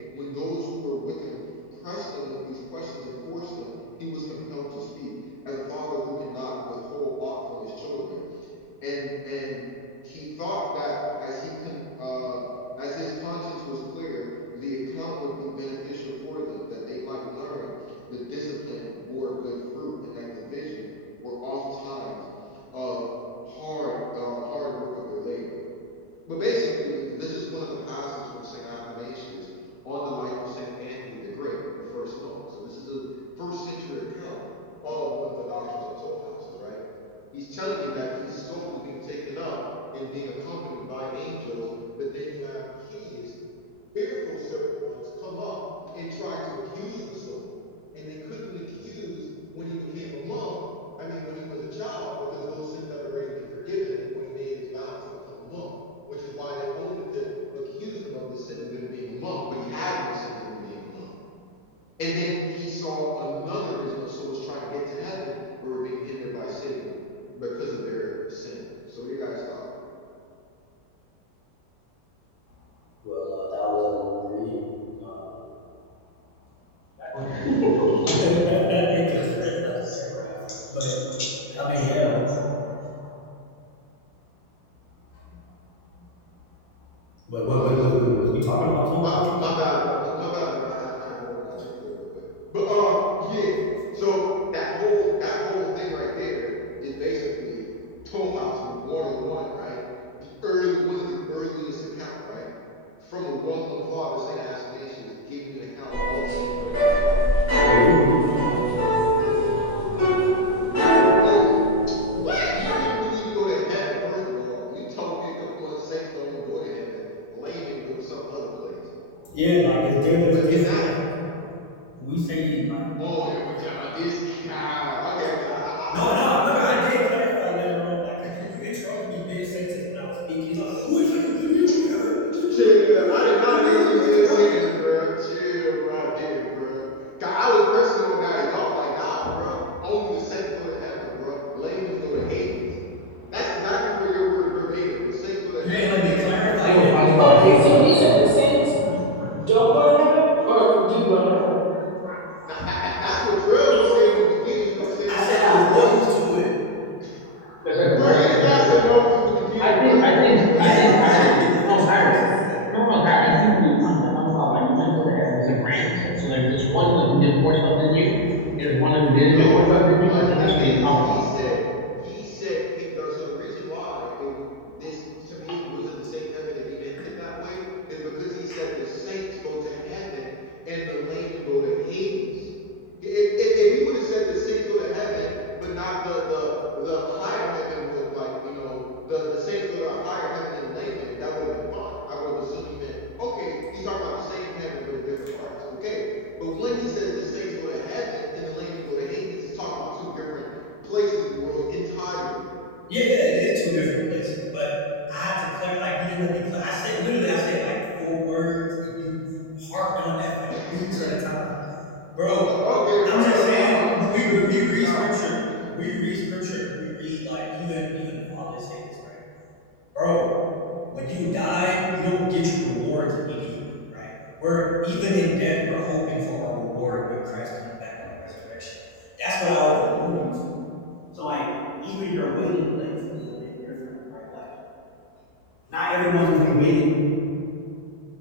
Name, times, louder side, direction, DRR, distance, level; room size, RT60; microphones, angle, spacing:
voice 1, 0.1-1.4 1.7-3.7 4.0-5.1 5.4-8.2 8.8-9.6 10.0-10.9 11.2-12.4 12.8-14.2 14.5-17.7 18.1-20.9 21.2-22.2 22.7-23.0 23.5-25.6 26.3-29.5 29.8-33.0 33.4-34.4 34.8-36.8 37.3-39.6 39.9-41.7 41.9-43.3 43.9-45.6 45.9-47.5 47.9-50.6 51.0-55.7 56.1-57.3 57.5-61.1 62.0-65.4 65.6-66.9 67.4-69.6 87.5-87.7 89.0-89.1 89.4-92.2 92.5-94.3 94.5-96.5 96.8-97.7 98.0-99.8 100.2-102.5 103.0-107.2 111.2-111.5 112.2-117.0 117.3-118.8 120.3-120.8 123.0-127.1 127.6-127.7 128.2-128.5 132.5-139.6 139.8-142.8 143.3-146.8 152.5-156.1 157.0-157.2 157.9-161.1 169.2-171.6 172.0-177.6 177.9-180.3 180.7-182.5 183.0-188.8 189.1-196.0 196.4-200.4 200.8-202.5 209.4-209.5 210.5-211.1 212.2-215.1, left 1 dB, 70° left, -6 dB, 0.9 m, -27 dB
voice 2, 73.0-74.6 75.0-75.4 78.2-80.4 80.7-81.0 81.5-82.2 87.3-89.3 107.6-108.2 119.2-120.9 121.3-121.5 122.0-122.9 125.9-132.6 133.0-133.1 133.5-134.4 139.2-139.4 142.1-142.3 143.1-143.3 145.6-148.0 152.6-152.7 155.1-156.5 160.6-162.6 168.5-168.7 177.0-177.1 178.5-178.6 202.9-204.7 205.1-209.2 209.6-211.5 212.2-212.5 213.1-215.4 215.7-219.2 219.9-220.3 220.9-223.6 223.9-224.1 224.4-228.8 229.2-230.5 231.1-231.5 231.8-234.5 235.7-236.9, left 2 dB, 85° left, -7 dB, 1.6 m, -24 dB
voice 3, 77.0-78.4 79.8-80.0 80.5-80.9 81.2-81.3 82.7-82.8 146.6-148.0 148.8-149.5 151.7-152.7 157.4-158.6 159.6-162.2 162.7-168.1 168.6-171.3 175.5-175.7, equal, 45° left, -8 dB, 0.7 m, -19 dB
sound 1, 105.9-112.8, equal, 10° left, 1.2 m, -21 dB
voice 4, 147.1-149.0 149.3-151.6 153.8-153.9 155.4-155.5, right 1 dB, 80° right, -8 dB, 0.6 m, -17 dB
3.1 x 3.1 x 2.8 m, 2.5 s
omnidirectional pair, 1.9 m